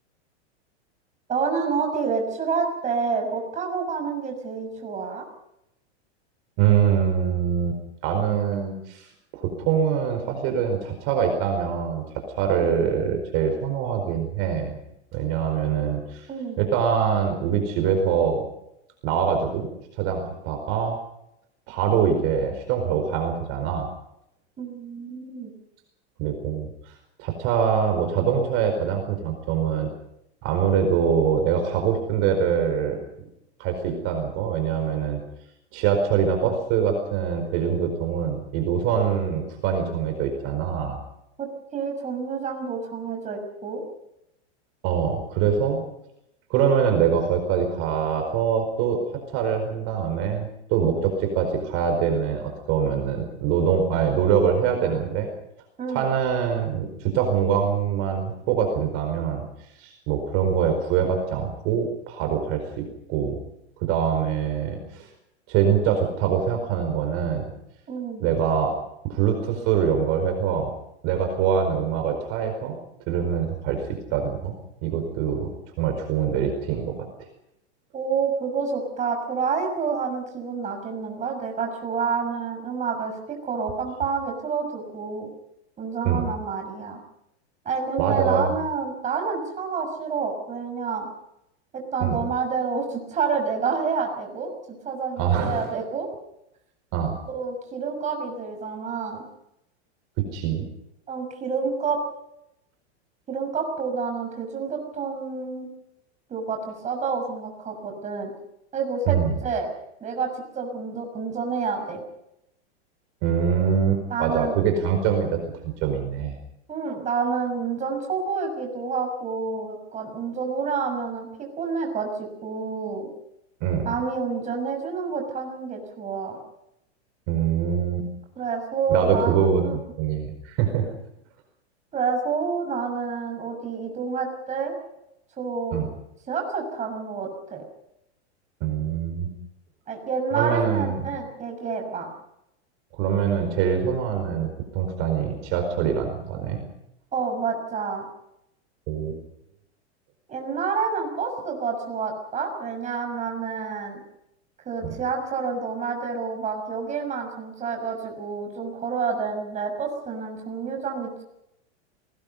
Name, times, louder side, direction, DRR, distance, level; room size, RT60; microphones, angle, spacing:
voice 1, 1.3-5.3 12.4-12.7 16.3-16.6 24.6-25.5 41.4-43.8 55.8-56.1 67.9-68.3 77.9-85.3 85.8-87.0 87.6-91.1 91.7-96.1 97.3-99.2 101.1-102.0 103.3-105.7 106.3-108.3 108.7-109.7 110.0-112.0 114.1-114.5 116.7-123.1 123.8-126.4 128.4-129.8 131.9-134.7 135.4-135.8 136.3-137.6 139.9-142.1 147.1-148.1 150.3-154.0 154.6-161.2, right 5 dB, 20° right, 3 dB, 6.3 m, -28 dB
voice 2, 6.6-14.7 15.1-16.3 16.6-18.4 19.0-19.7 20.0-21.0 21.7-23.9 26.2-26.9 27.2-29.9 30.4-33.0 33.6-35.2 35.7-41.0 44.8-45.8 46.5-49.0 49.3-55.3 55.9-59.5 59.8-63.4 63.8-65.1 65.5-67.5 68.2-68.7 69.1-70.7 71.0-72.8 73.1-75.5 75.8-77.0 86.0-86.2 88.0-88.5 92.0-92.2 95.2-95.7 96.9-97.2 100.2-100.7 109.1-109.3 113.2-116.4 123.6-123.9 127.3-128.1 128.9-130.9 135.7-135.9 138.6-139.3 140.3-141.1 142.9-146.6 148.9-149.2 154.8-154.9, right 7 dB, 45° right, 5 dB, 4.8 m, -24 dB
27.5 x 20.0 x 5.5 m, 0.81 s
supercardioid pair, 140°, 34 cm